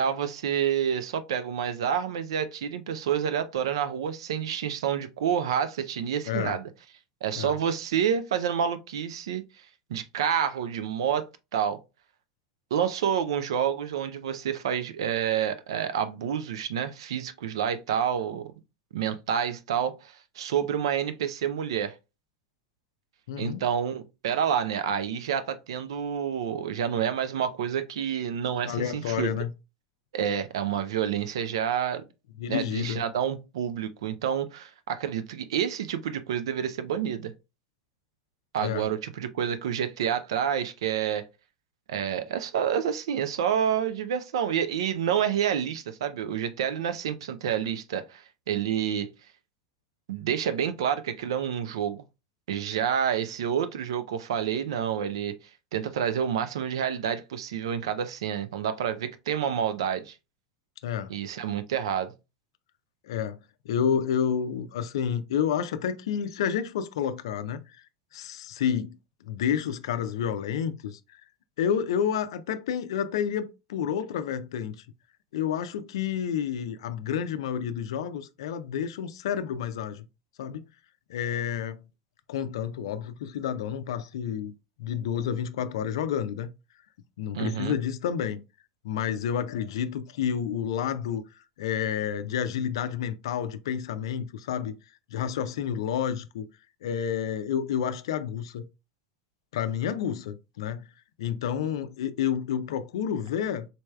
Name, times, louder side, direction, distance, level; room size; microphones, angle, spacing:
voice 1, 0.0-6.7 7.2-9.6 9.9-11.8 12.7-18.5 18.9-22.0 23.4-29.3 30.1-32.0 32.5-37.3 38.5-41.3 41.9-49.1 50.1-52.0 52.5-55.4 55.7-60.2 61.1-62.1 87.3-87.8, right 8 dB, 80° right, 0.4 m, -28 dB
voice 2, 6.3-6.6 7.4-7.5 23.3-23.6 28.6-29.5 32.4-33.0 38.6-38.9 60.8-61.1 63.0-63.4 63.6-67.8 68.1-71.2 71.6-74.8 75.3-80.1 80.4-80.6 81.1-81.8 82.3-84.5 84.8-86.5 87.2-88.4 88.8-91.2 91.6-94.7 95.1-96.5 96.8-98.7 99.5-100.8 101.2-103.7, left 8 dB, 80° left, 0.4 m, -30 dB
4.1 x 3.3 x 2.2 m
hypercardioid pair, 95°, 3 cm